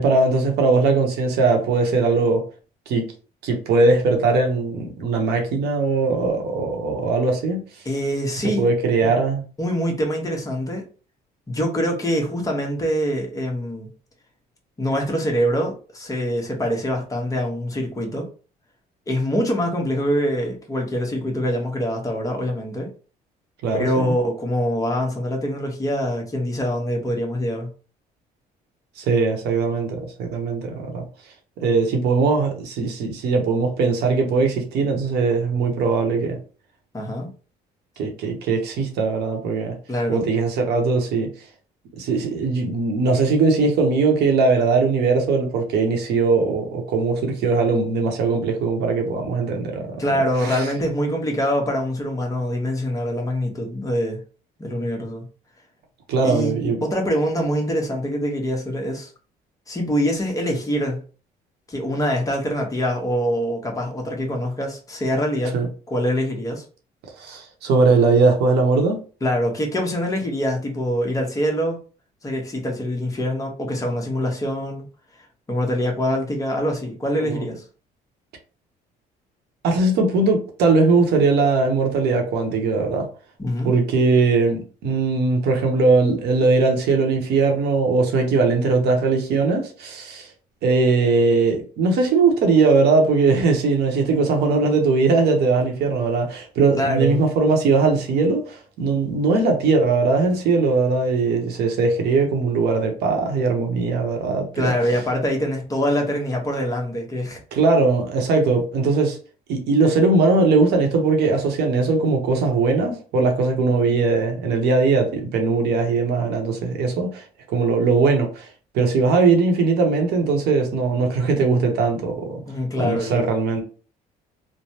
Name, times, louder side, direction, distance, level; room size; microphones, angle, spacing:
voice 1, 0.0-2.4 2.9-3.1 3.4-7.6 8.4-9.4 23.6-24.2 29.0-31.0 31.6-36.4 38.0-39.8 40.1-41.3 42.0-50.7 56.1-56.9 65.5-65.7 67.2-69.0 77.2-77.5 79.6-83.1 83.6-90.3 90.6-104.7 107.5-109.2 109.5-118.5 118.7-122.4 122.8-123.6, right 4 dB, 75° right, 1.0 m, -20 dB
voice 2, 7.8-8.7 9.6-10.8 11.5-13.9 14.8-18.3 19.1-22.9 23.7-27.7 36.9-37.3 39.9-40.3 50.0-54.2 54.6-55.2 56.2-59.1 59.7-61.0 61.7-65.6 65.9-66.6 69.2-71.8 72.2-74.8 75.5-77.6 83.4-83.7 96.8-97.2 104.5-107.4 122.5-123.3, equal, 20° left, 1.0 m, -24 dB
3.3 x 2.2 x 2.8 m
cardioid pair, 110°, 17 cm